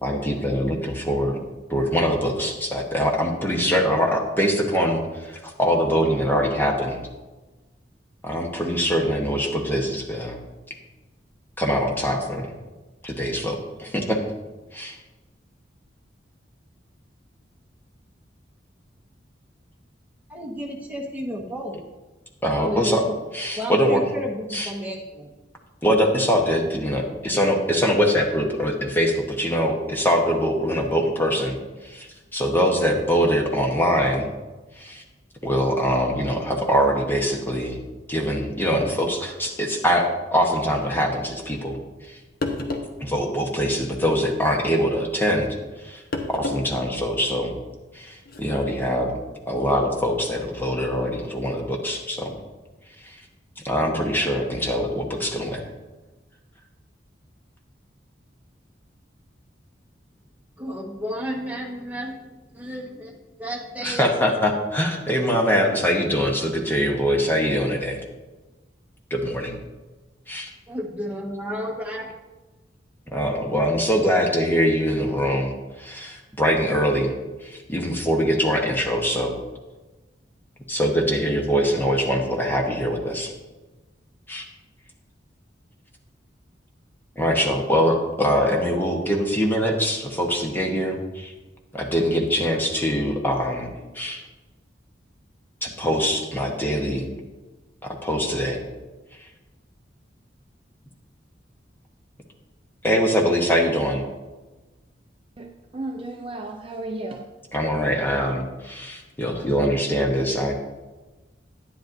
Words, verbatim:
a lot of people that are looking forward towards one of the books. So I, I'm pretty certain, based upon all the voting that already happened, I'm pretty certain I know which book this is going to come out on top for today's vote. I didn't get a chance to even vote. Uh, what's up? Well, what don't worry. Well, it's all good. You know, it's on a, it's on a WhatsApp group or in Facebook, but you know, it's all good. We're gonna vote in person. So those that voted online will, um, you know, have already basically given, you know, and folks. It's I oftentimes what happens is people vote both places, but those that aren't able to attend oftentimes vote. So we already have a lot of folks that have voted already for one of the books. So I'm pretty sure I can tell what book's gonna win. Hey, Mom Adams, how you doing? So good to hear your voice. How you doing today? Good morning. I'm doing all right. Oh, well, I'm so glad to hear you in the room, bright and early, even before we get to our intro. So, so good to hear your voice, and always wonderful to have you here with us. All right, y'all. Well, uh, I mean, we'll give a few minutes for folks to get here. I didn't get a chance to um, to post my daily uh, post today. Hey, what's up, Elise? How you doing? I'm doing well. How are you? I'm all right. Um, you'll you'll understand this. I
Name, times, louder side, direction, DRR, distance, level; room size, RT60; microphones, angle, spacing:
voice 1, 0.0-1.4 1.7-7.0 8.2-10.4 11.6-12.5 13.0-14.2 14.7-15.0 22.4-23.0 23.3-24.0 24.5-24.7 25.8-31.6 31.8-34.3 34.8-35.0 35.4-37.8 38.1-42.2 43.0-46.0 46.3-47.5 47.9-49.2 49.5-52.3 53.0-53.2 53.6-55.7 63.8-68.0 69.1-69.6 70.3-70.5 73.1-77.1 77.4-79.4 80.7-83.3 84.3-84.4 87.2-91.3 91.7-94.2 95.6-97.1 98.0-98.6 102.8-104.0 107.5-110.5, equal, 10° left, 1 dB, 1.0 m, -23 dB
voice 2, 20.3-21.8 22.6-23.1 23.6-25.3 26.8-27.4 60.6-62.2 62.5-64.0 70.7-72.1, equal, 10° right, -1 dB, 1.3 m, -32 dB
sound 1, 42.0-42.1 42.4-43.0 44.4-44.6 46.1-46.6 47.0-47.1 48.2-48.4, left 2 dB, 55° left, 1.0 m, -29 dB
voice 3, 105.4-107.2 109.4-109.5, right 2 dB, 30° right, 3 dB, 0.5 m, -34 dB
10.5 x 10.0 x 2.6 m, 1.2 s
head